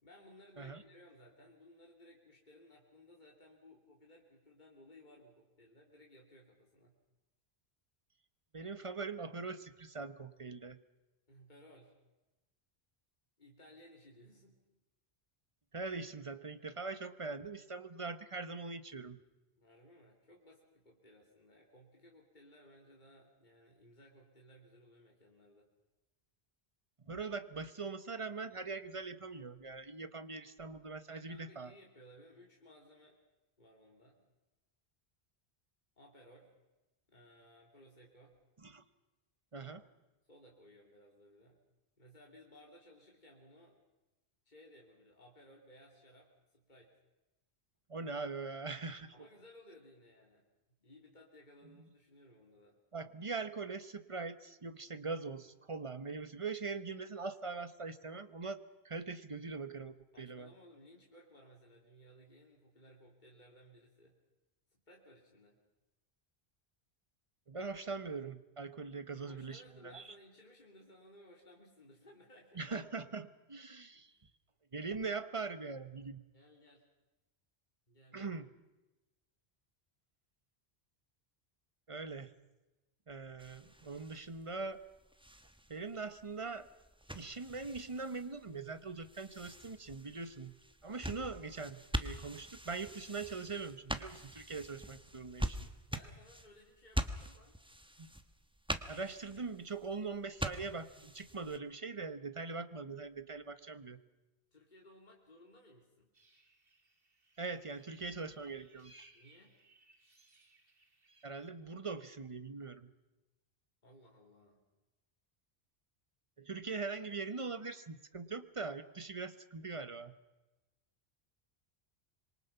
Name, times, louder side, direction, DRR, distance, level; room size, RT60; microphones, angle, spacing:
voice 1, 0.0-6.9 11.3-11.9 13.4-14.6 19.5-25.7 31.1-33.2 33.6-34.3 36.0-36.6 37.1-38.3 40.3-41.6 42.0-43.8 44.4-46.9 49.1-50.5 50.8-52.8 60.1-64.2 64.7-65.6 69.2-72.6 73.9-74.3 76.3-76.8 77.9-78.3 95.9-97.6 104.5-106.1 109.1-109.6 113.8-114.6, left 1 dB, 45° left, -1 dB, 3.2 m, -60 dB
voice 2, 8.5-10.8 15.7-19.2 27.1-31.7 38.6-38.8 39.5-39.8 47.9-49.1 52.9-60.5 67.5-70.1 72.5-74.1 74.7-76.2 78.1-78.5 81.9-82.3 83.1-84.8 85.7-86.7 87.1-90.6 90.8-95.7 98.0-98.1 98.9-104.0 107.4-109.1 111.2-112.9 116.4-120.1, right 4 dB, 30° right, 12 dB, 1.2 m, -42 dB
sound 1, 83.4-101.6, equal, 5° right, 1.2 m, -44 dB
sound 2, 106.1-111.5, right 2 dB, 60° right, 2.5 m, -66 dB
26.0 x 23.5 x 5.8 m, 1.1 s
omnidirectional pair, 1.1 m